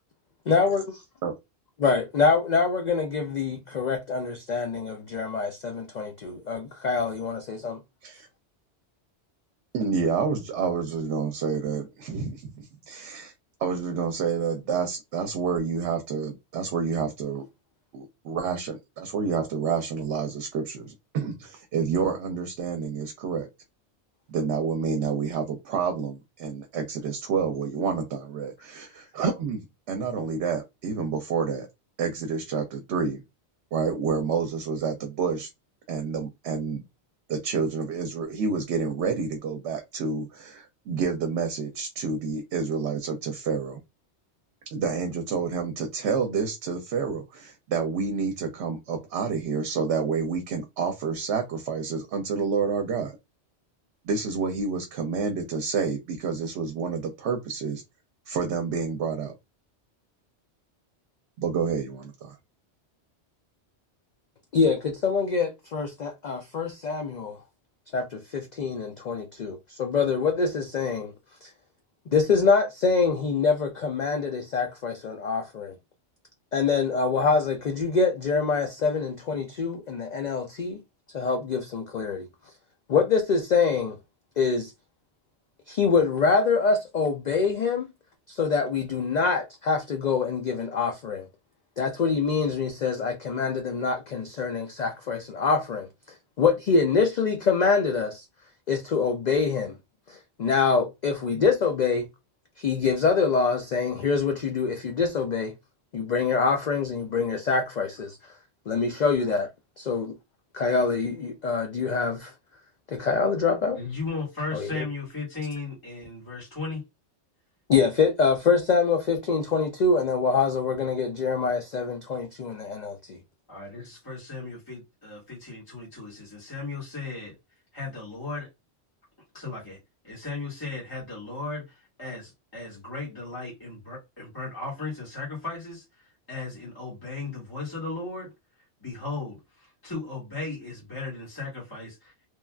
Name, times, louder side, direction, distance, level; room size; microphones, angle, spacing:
voice 1, 0.5-0.8 1.8-7.8 64.5-67.4 67.9-71.1 71.4-71.5 72.1-75.7 76.5-80.8 81.1-82.3 82.9-84.0 84.4-84.7 85.7-87.9 88.3-91.3 91.8-95.9 96.4-98.3 98.7-99.8 100.1-102.1 102.6-105.5 105.9-108.2 108.7-109.5 109.8-110.2 110.5-112.3 112.9-113.8 114.5-114.8 117.7-123.2, left 5 dB, 55° left, 0.5 m, -25 dB
voice 2, 9.7-13.3 13.6-17.4 17.9-23.5 24.3-29.6 29.9-31.7 32.0-33.2 33.7-35.5 35.9-36.8 37.3-43.8 44.7-53.2 54.0-57.8 58.3-59.3 61.4-62.4, right 5 dB, 80° right, 0.9 m, -29 dB
voice 3, 113.7-116.8 123.5-127.3 127.7-128.5 129.3-129.8 130.0-138.3 138.8-142.1, left 3 dB, 20° left, 1.3 m, -36 dB
3.1 x 2.3 x 2.2 m
omnidirectional pair, 1.2 m